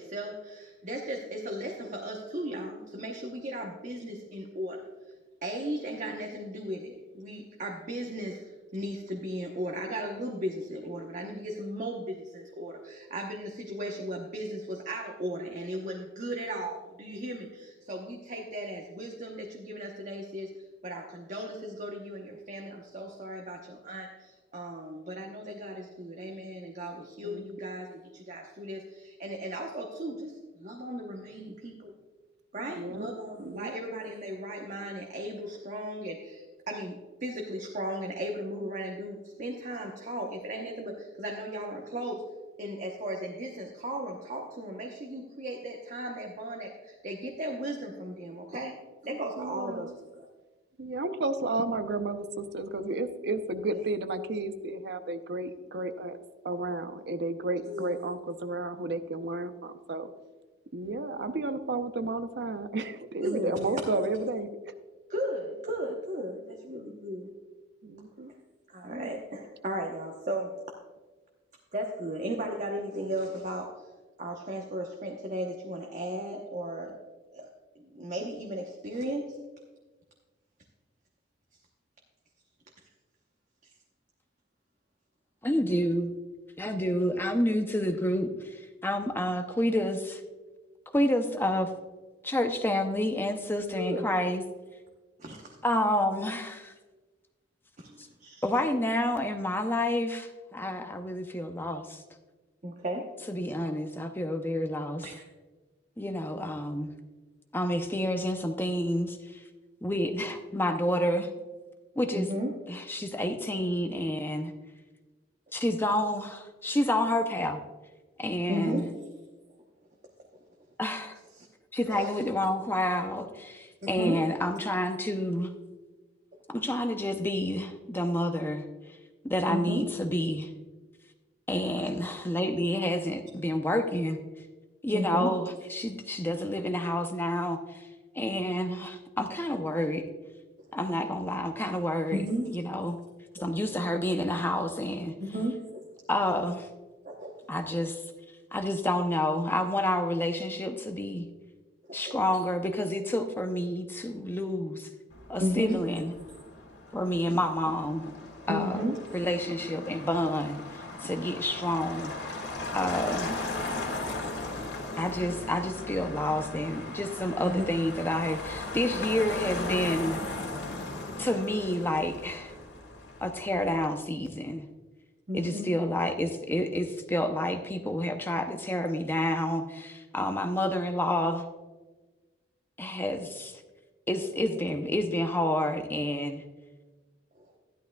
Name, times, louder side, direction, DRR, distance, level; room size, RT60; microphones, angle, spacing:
voice 1, 0.0-4.9 5.4-8.4 8.7-20.5 20.8-31.9 32.5-42.2 42.6-48.8 49.0-50.3 53.6-53.8 57.6-57.9 63.2-64.1 65.1-67.3 68.7-70.5 71.7-73.9 74.2-77.0 77.3-77.5 77.7-79.4 93.8-94.1 95.2-95.5 97.8-98.5 102.6-103.0 105.0-105.2 112.1-112.5 118.5-118.9 121.3-121.5 121.9-122.2 123.8-124.2 129.5-129.8 134.9-135.3 142.1-142.5 145.2-145.6 147.0-147.3 151.9-152.2 155.4-155.8 157.3-157.4 158.5-159.0 164.1-164.2 167.4-167.7 175.3-175.7 187.3-187.5, equal, 45° right, 1 dB, 0.9 m, -36 dB
voice 2, 32.8-33.1 33.4-33.7 49.4-49.9 50.8-56.2 56.4-60.1 60.7-64.5 67.8-68.3, right 2 dB, 65° right, 10 dB, 0.6 m, -32 dB
voice 3, 85.4-86.1 86.6-90.2 90.9-91.7 92.2-94.4 95.6-96.7 98.0-98.1 98.4-102.0 103.3-105.1 106.0-106.9 107.5-109.4 109.8-111.3 112.0-112.3 112.7-114.5 115.5-117.6 118.2-118.9 120.8-121.2 121.7-125.5 126.5-128.6 129.2-130.5 131.5-134.2 134.8-137.9 138.1-140.1 140.7-142.2 142.5-143.0 143.4-145.1 146.1-146.7 147.5-148.0 148.5-151.3 151.9-154.9 155.3-156.1 156.9-158.1 158.5-158.8 159.1-162.1 162.7-163.3 165.0-170.2 171.2-172.5 173.2-174.7 175.3-181.4 182.8-183.6 184.1-186.4, left 1 dB, 10° left, 6 dB, 0.6 m, -29 dB
Motor vehicle (road), 155.1-173.8, left 2 dB, 70° left, 1.5 m, -37 dB
13.0 x 11.0 x 2.3 m, 1.3 s
head